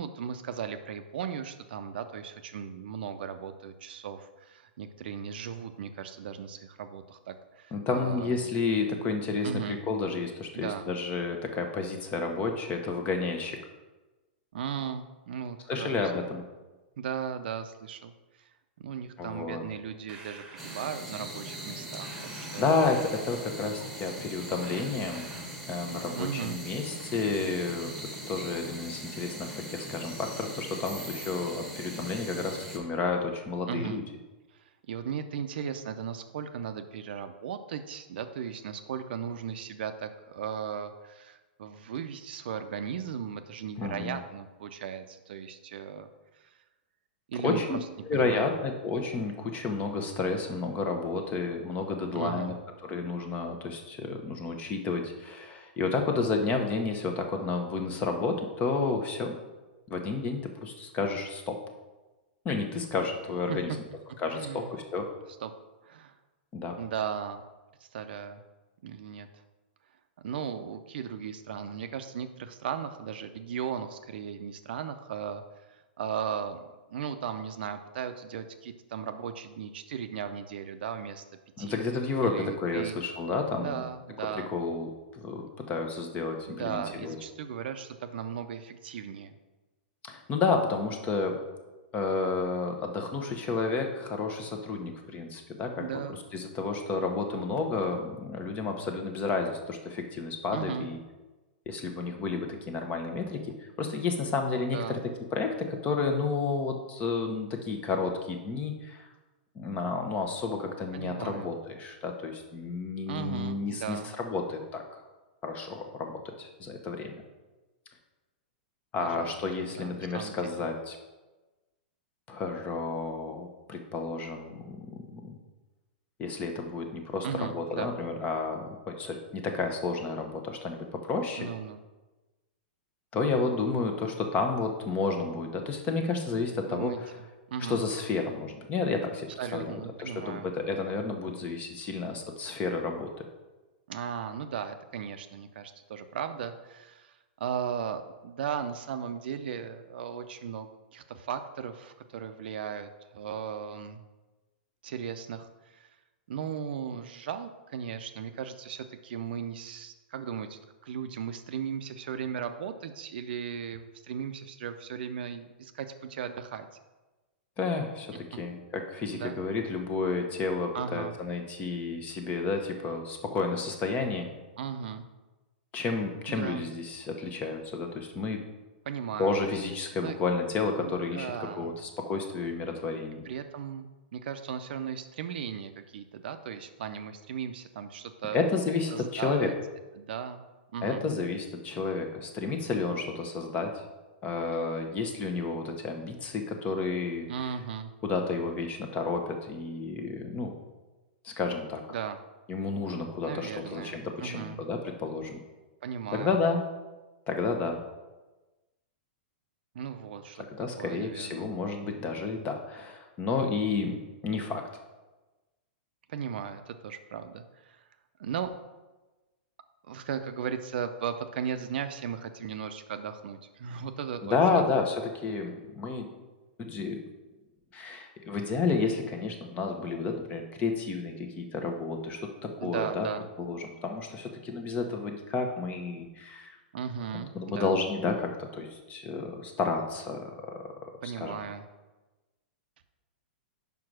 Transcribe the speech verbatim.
Вот мы сказали про Японию, что там, да, то есть очень много работают часов. Некоторые не живут, мне кажется, даже на своих работах так. Ну, там, А, если такой интересный мгм. прикол даже есть, то что есть Да. даже такая позиция рабочая — это выгоняльщик. М, ну, Слышали об стараются. этом? Да, да, слышал. Ну, у них там бедные Вот. люди даже погибают на рабочих местах, так что. Да, это это вот как раз таки о переутомлении, э, на Мгм. рабочем месте. Вот это тоже один из интересных таких, скажем, факторов, то, что там вот еще от переутомления как раз таки умирают очень молодые Мгм. люди. И вот мне это интересно, это насколько надо переработать, да, то есть насколько нужно себя так э, вывести свой организм, это же Мгм. невероятно получается, то есть э, или они Очень просто не понимают. вероятно, это очень куча, много стресса, много работы, много дедлайнов, Мгм. которые нужно, то есть, э, нужно учитывать. И вот так вот изо дня в день, если вот так вот на вынос работать, то все. В один день ты просто скажешь "стоп". Ну, не ты скажешь, а твой организм просто скажет "стоп" и все. Стоп. Да. Да, представляю. Или нет. Ну, какие другие страны? Мне кажется, в некоторых странах, даже регионах, скорее, не странах, а, а, ну, там, не знаю, пытаются делать какие-то там рабочие дни четыре дня в неделю, да, вместо Это пяти. где-то в Европе Или такое я три. слышал, да? Там Да, такой да, прикол п пытаются сделать, да. И имплементировать. зачастую говорят, что так намного эффективнее. Ну да, потому что, э, отдохнувший человек — хороший сотрудник, в принципе, да, как бы. Да. Просто из-за того, что работы много, м, людям абсолютно без разницы, то, что эффективность падает, Мгм. и если бы у них были бы такие нормальные метрики. Просто есть на самом деле Да. некоторые такие проекты, которые, ну, вот, э, такие короткие дни, на ну, особо как-то не Понимаю. отработаешь, да, то есть не не Мгм. не с не Да. сработает так хорошо работать за это время. А что Жестко, если, да, на например, самом деле. сказать про, предположим, если это будет не просто Мгм. работа, да, Да. например, а, ой, сори, не такая сложная работа, а что-нибудь попроще, Ну-ну. то я вот думаю, то, что там вот можно будет, да. То есть это, мне кажется, зависит от того, Думаете? что Мгм. за сфера может быть. Нет, я так себе представляю, Абсолютно, да, то, что это, понимаю. это, это, наверное, будет зависеть сильно от, от сферы работы. А, ну да, это, конечно, мне кажется, тоже правда. А, да, на самом деле, э, очень много каких-то факторов, которые влияют, ам, интересных. Ну, жалко, конечно. Мне кажется, все таки мы не с как думаете, вот как люди, мы стремимся все время работать или стремимся все всё время и искать пути отдыхать? Да, Мгм. все-таки, как физика Да? говорит, любое тело Ага. пытается найти себе, да, типа, спокойное состояние. Мгм. Чем, чем люди Да, здесь отличаются, да? То есть мы понимаю. тоже физическое Ну и буквально тело, которое ищет да. какого-то спокойствия и умиротворения. При этом, мне кажется, у нас всё равно есть стремления какие-то, да, то есть в плане мы стремимся там что-то Это зависит от создать, человека. это да. Мгм. Это зависит от человека. Стремится ли он что-то создать? Э, Есть ли у него вот эти амбиции, которые Мгм. куда-то его вечно торопят и, ну, скажем так, Да, ему нужно куда-то что-то наверное. зачем-то, Мгм. почему-то, да, предположим. Тогда Понимаю. да, тогда да, Ну вот, что-то тогда, такое, скорее всего, наверное. может быть, даже и да. Но и не факт. Понимаю, это тоже правда. Ну, в как как говорится, по под конец дня все мы хотим немножечко отдохнуть. Вот это Да, точно. да, все-таки мы люди. В идеале, если, конечно, у нас были бы, да, например, креативные какие-то работы, что-то такое, Да, да, да. предположим. Потому что все-таки, ну, без этого никак. Мы, Мгм. мы мы Да, должны, да, как-то, то есть, э, стараться, э, скажем, понимаю.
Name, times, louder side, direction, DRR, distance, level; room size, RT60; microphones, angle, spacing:
voice 1, 0.0-8.5 9.4-9.8 10.5-10.9 14.5-16.1 17.0-18.1 18.8-22.7 26.1-26.6 33.7-34.0 34.9-46.1 47.3-47.8 48.1-48.6 52.1-52.5 63.5-63.8 64.3-64.7 65.4-65.5 65.8-66.1 66.8-67.4 67.9-68.4 68.8-69.3 70.2-75.4 75.7-76.6 76.9-81.2 81.6-81.8 82.2-83.0 83.5-84.5 86.5-89.4 95.8-96.2 100.5-100.9 104.7-105.0 110.9-111.5 113.1-114.1 119.0-119.4 119.7-120.6 127.2-127.9 131.4-131.8 136.7-137.0 137.5-137.8 139.4-140.5 143.9-154.0 154.8-155.9 156.3-166.7 169.1-169.4 170.7-171.1 174.6-175.1 176.3-176.6 178.9-179.3 180.0-180.2 180.8-181.8 183.2-188.4 188.9-189.5 190.0-190.4 190.7-191.0 197.3-197.9 201.9-202.2 203.2-204.6 205.8-206.4 209.7-210.4 210.8-211.5 216.1-217.8 218.2-218.5 219.9-224.6 232.6-233.3 236.7-237.7 241.0-241.6, right 8 dB, 70° right, 9 dB, 0.5 m, -36 dB
voice 2, 7.7-13.6 15.7-16.4 19.2-19.6 22.6-25.3 25.7-34.0 43.8-44.2 47.4-47.8 48.0-52.5 52.8-59.4 59.9-61.6 62.4-63.7 64.2-65.1 66.5-66.7 81.6-83.8 84.3-87.2 90.0-91.4 91.9-96.0 96.3-101.0 101.7-105.0 105.3-109.1 109.5-115.0 115.4-117.1 118.9-121.0 122.3-125.4 126.2-131.5 133.1-137.1 137.7-143.1 167.6-174.3 175.7-178.4 179.2-183.3 188.3-189.5 190.8-193.8 194.2-197.3 198.0-200.5 201.2-201.8 202.5-205.4 206.1-206.6 207.3-207.8 210.5-214.6 224.2-226.1 226.6-227.0 227.7-233.1 233.4-236.6 237.3-241.4, left 4 dB, 25° left, 4 dB, 1.0 m, -31 dB
sound 1, 20.1-21.0 22.0-23.6 24.6-25.7, right 3 dB, 20° right, 1.1 m, -48 dB
sound 2, 20.6-32.8, right 1 dB, ahead, 1.5 m, -41 dB
5.3 x 4.7 x 6.0 m, 1.2 s
hypercardioid pair, 125°, 6 cm